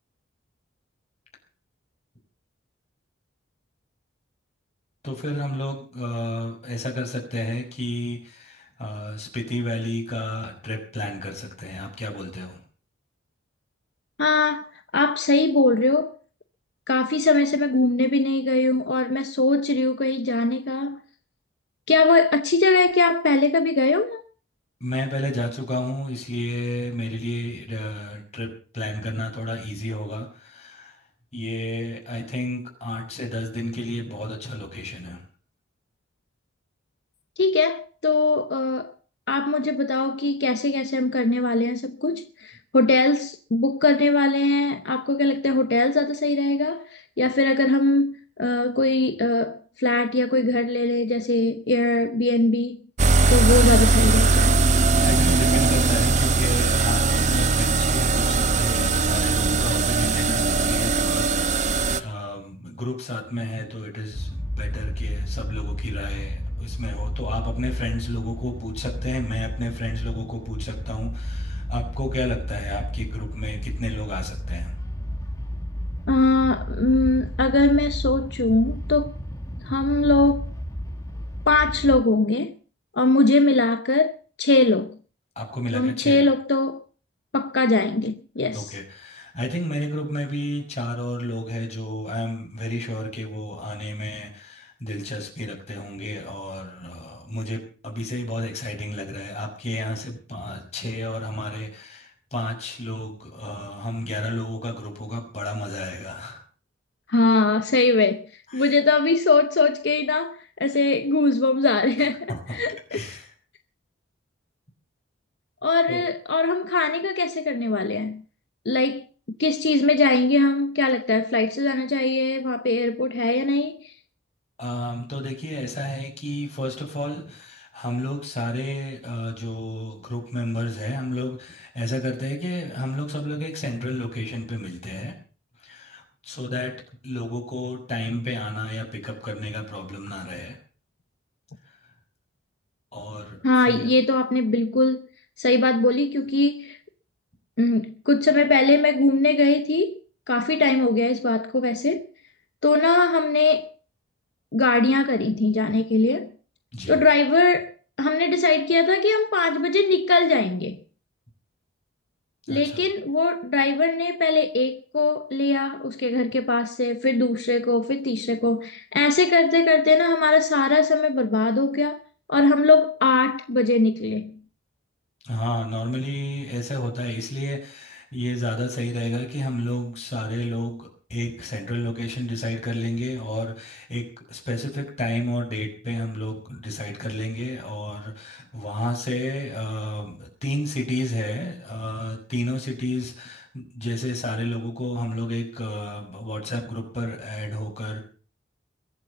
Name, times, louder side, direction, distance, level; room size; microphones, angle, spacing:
voice 1, 5.0-12.6 24.8-31.0 31.3-35.2 55.0-64.3 64.6-74.7 85.4-86.3 88.5-106.4 108.5-108.8 112.3-112.6 112.9-113.3 115.9-116.0 124.6-135.1 135.6-136.7 137.0-140.6 142.9-143.9 156.7-157.0 162.5-162.8 175.2-198.0, left 1 dB, 35° left, 6.0 m, -31 dB
voice 2, 14.2-16.1 16.9-21.0 21.9-24.2 37.4-38.9 39.3-52.8 53.3-54.5 76.1-79.1 79.6-80.5 81.5-82.5 83.0-85.0 85.7-86.8 87.3-88.7 107.1-108.3 108.5-113.0 115.6-118.2 118.7-119.0 119.4-123.9 143.4-145.1 145.4-146.8 147.6-150.0 150.3-152.1 152.6-153.7 154.5-156.3 156.9-157.7 158.0-160.8 162.5-172.0 172.3-174.4, left 3 dB, 70° left, 0.8 m, -21 dB
sound 1, 53.0-62.0, right 3 dB, 40° right, 0.9 m, -20 dB
sound 2, 64.1-82.0, equal, 20° left, 1.8 m, -31 dB
22.0 x 8.2 x 7.0 m
head